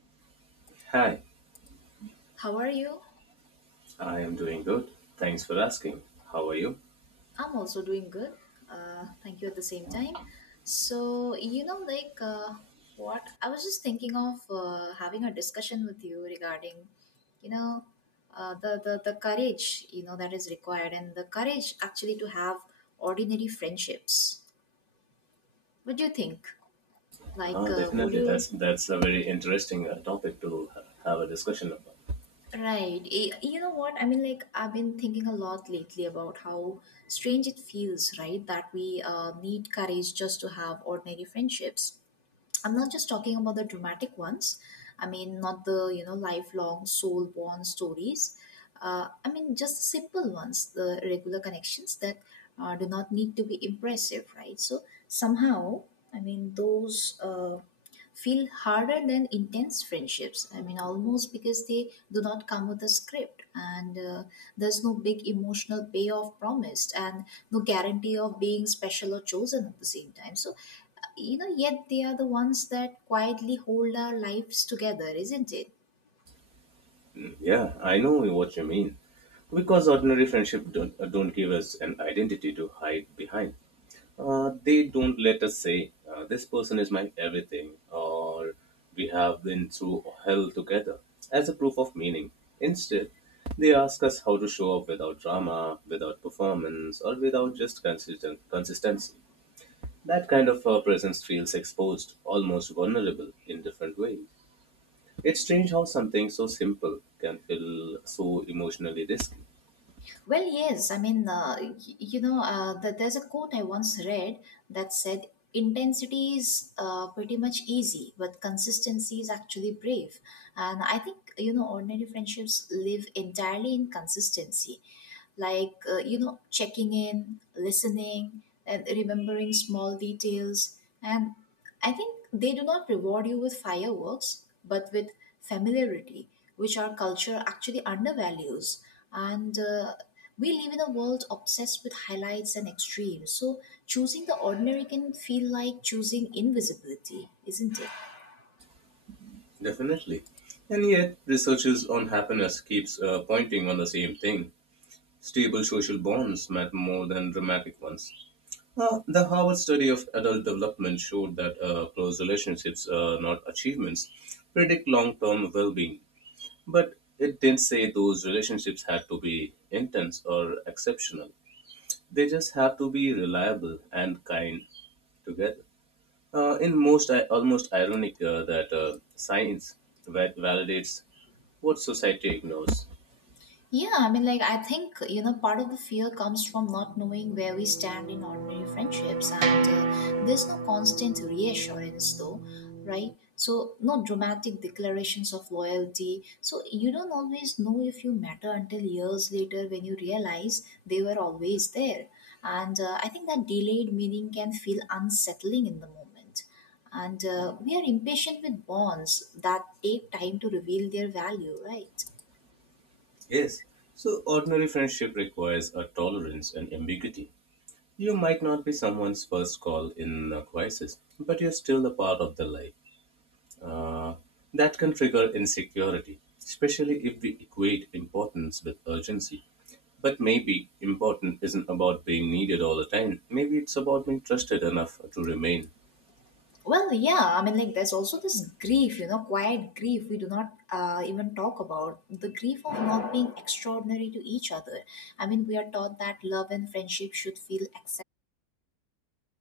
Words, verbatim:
Hi, How are you? I am doing good. Thanks for asking. How are you? I'm also doing good. Uh, thank you at the same time. So, you know, like uh, what I was just thinking of uh, having a discussion with you regarding, you know, uh, the, the the courage, you know, that is required, and the courage actually to have ordinary friendships. What do you think? Like, Uh, uh, would Definitely, that's you? that's a very interesting uh, topic to ha- have a discussion about. Right. Eh, You know what? I mean, like, I've been thinking a lot lately about how strange it feels, right? That we uh, need courage just to have ordinary friendships. I'm not just talking about the dramatic ones. I mean, not the, you know, lifelong soul bond stories. Uh, I mean, just the simple ones, the regular connections that uh, do not need to be impressive, right? So, somehow, I mean, those. Uh, feel harder than intense friendships. I mean, almost because they do not come with a script, and uh, there's no big emotional payoff promised and no guarantee of being special or chosen at the same time. So, uh, you know, yet they are the ones that quietly hold our lives together, isn't it? Mm, Yeah, I know what you mean. Because ordinary friendship don't uh, don't give us an identity to hide behind. Uh, they don't let us say uh, this person is my everything or we have been through hell together as a proof of meaning. Instead, they ask us how to show up without drama, without performance, or without just consistent consistency. That kind of uh, presence feels exposed, almost vulnerable in different ways. It's strange how something so simple can feel so emotionally risky. Well, yes. I mean, uh, y- you know, uh, that there's a quote I once read that said, "Intensity is uh, pretty much easy, but consistency is actually brave." And I think you know, ordinary friendships live entirely in consistency, like uh, you know, checking in, listening, and remembering small details. And I think they do not reward you with fireworks, but with familiarity, which our culture actually undervalues. And uh, we live in a world obsessed with highlights and extremes. So choosing the ordinary can feel like choosing invisibility, isn't it? Definitely. And yet, researchers on happiness keeps uh, pointing on the same thing. Stable social bonds matter more than dramatic ones. Uh, the Harvard study of adult development showed that uh, close relationships, uh, not achievements, predict long term well being. But it didn't say those relationships had to be intense or exceptional. They just have to be reliable and kind together. Uh, in most, almost ironic uh, that uh, science va- validates what society ignores. Yeah, I mean, like, I think, you know, part of the fear comes from not knowing where we stand in ordinary friendships, and uh, there's no constant reassurance, though, right? So, no dramatic declarations of loyalty. So, you don't always know if you matter until years later when you realize they were always there. And uh, I think that delayed meaning can feel unsettling in the moment. And uh, we are impatient with bonds that take time to reveal their value, right? Yes. So, ordinary friendship requires a tolerance and ambiguity. You might not be someone's first call in a crisis, but you're still a part of their life. Uh, that can trigger insecurity, especially if we equate importance with urgency. But maybe important isn't about being needed all the time. Maybe it's about being trusted enough to remain. Well, yeah, I mean, like, there's also this grief, you know, quiet grief we do not uh, even talk about. The grief of not being extraordinary to each other. I mean, we are taught that love and friendship should feel acceptable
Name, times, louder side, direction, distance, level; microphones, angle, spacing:
voice 1, 0.8-1.2 2.0-2.1 4.0-4.9 5.2-6.8 9.9-10.2 27.2-31.8 77.1-79.0 79.5-83.5 84.2-88.5 89.0-91.0 91.3-92.3 92.6-93.1 93.5-99.1 100.0-104.3 105.2-109.3 149.2-150.2 150.7-154.5 155.2-158.2 158.8-166.0 166.4-166.9 167.2-171.3 171.7-171.8 172.1-174.8 175.3-175.6 176.3-179.7 180.1-181.0 181.6-182.8 213.3-213.6 214.0-217.3 218.0-220.9 221.2-222.7 223.6-224.2 224.5-226.2 226.5-229.4 230.0-235.7, right 3 dB, 50° right, 3.8 m, -28 dB
voice 2, 2.4-3.1 7.4-8.4 8.7-12.6 13.0-16.9 17.4-17.8 18.3-22.6 23.0-24.4 25.9-26.5 27.3-28.4 32.5-41.9 42.5-55.9 56.1-57.7 57.9-75.7 110.0-115.3 115.5-130.7 131.0-131.3 131.8-135.1 135.5-136.3 136.6-140.0 140.4-148.4 183.4-206.6 206.9-212.1 236.6-248.0, left 4 dB, 75° left, 5.0 m, -30 dB
sound 1, 187.1-193.1, right 4 dB, 80° right, 2.3 m, -30 dB
omnidirectional pair, 1.9 m